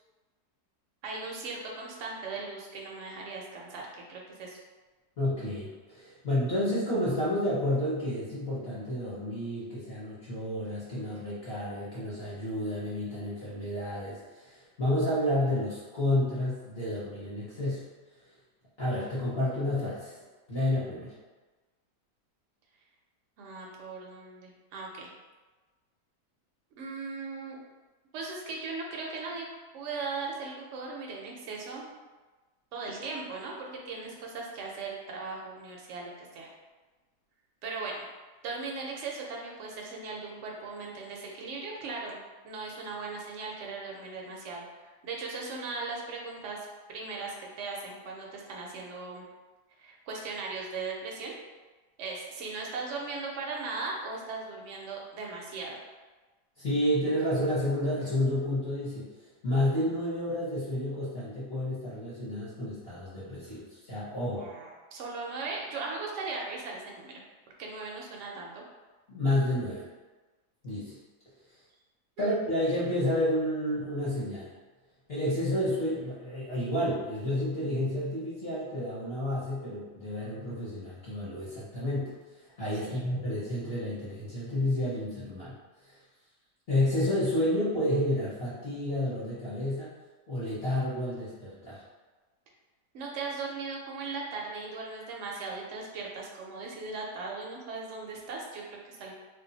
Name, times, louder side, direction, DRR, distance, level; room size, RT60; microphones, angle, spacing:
voice 1, 1.0-3.8 4.1-4.6 23.4-25.1 26.8-27.6 28.1-29.5 29.7-31.9 32.7-36.5 37.6-38.0 38.4-42.2 42.4-44.6 45.0-46.6 46.9-49.2 49.8-51.3 52.0-55.8 64.4-67.2 67.6-68.6 72.2-72.4 82.8-83.0 92.9-99.1, right 4 dB, 60° right, -2 dB, 0.8 m, -38 dB
voice 2, 5.2-14.2 14.5-17.9 18.8-20.1 20.5-21.1 56.6-59.1 59.4-64.5 69.1-69.9 70.6-71.0 72.2-74.5 75.1-82.2 82.6-85.5 86.7-89.9 90.3-91.8, left 1 dB, 45° left, -9 dB, 0.9 m, -30 dB
2.6 x 2.2 x 3.8 m, 1.3 s
omnidirectional pair, 1.7 m